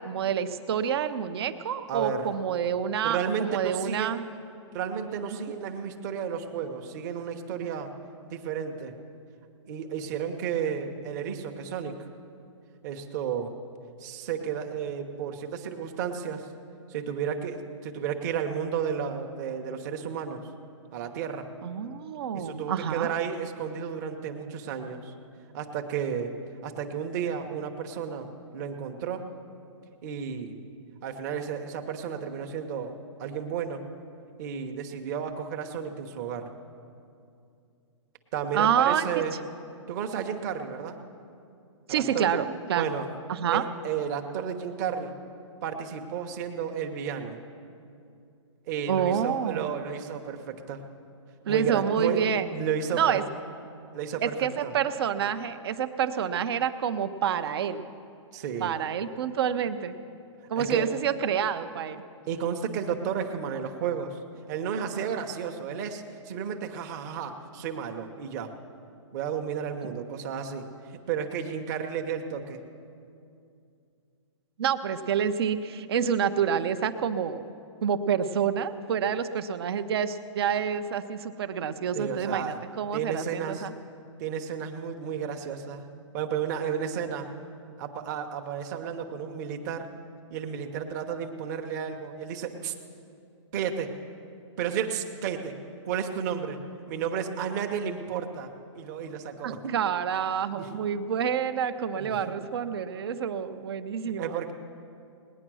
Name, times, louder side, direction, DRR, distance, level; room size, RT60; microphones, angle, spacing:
voice 1, 0.0-4.3 21.6-23.1 38.5-39.1 41.9-42.9 43.3-43.6 48.9-49.7 51.4-52.5 52.9-53.2 54.2-57.8 58.6-60.0 60.5-62.0 74.6-77.4 77.8-83.7 99.4-104.4, right 8 dB, 50° right, 11 dB, 0.7 m, -28 dB
voice 2, 1.9-2.3 3.0-4.2 4.7-7.9 8.2-8.9 9.7-12.1 12.8-13.5 14.0-16.5 16.9-20.4 20.9-21.5 22.3-25.1 25.5-26.3 26.6-28.3 28.5-29.3 30.0-30.6 31.0-32.9 33.2-33.8 34.4-36.5 38.3-39.3 39.9-41.0 41.9-42.2 42.8-43.1 43.5-45.1 45.6-47.4 48.7-50.8 51.5-52.2 52.5-53.2 53.9-54.3 54.6-54.7 58.3-58.7 60.5-60.9 62.3-64.2 64.5-68.5 69.1-70.6 70.9-72.6 81.9-82.6 82.9-83.7 84.2-85.8 86.1-87.3 87.8-89.9 90.3-92.7 93.5-93.9 94.6-95.5 95.8-96.6 96.9-99.7 100.5-100.7 102.0-102.3 104.2-104.5, right 7 dB, 35° right, 4 dB, 1.0 m, -32 dB
19.0 x 9.8 x 6.2 m, 2.5 s
hypercardioid pair, 160°, 16 cm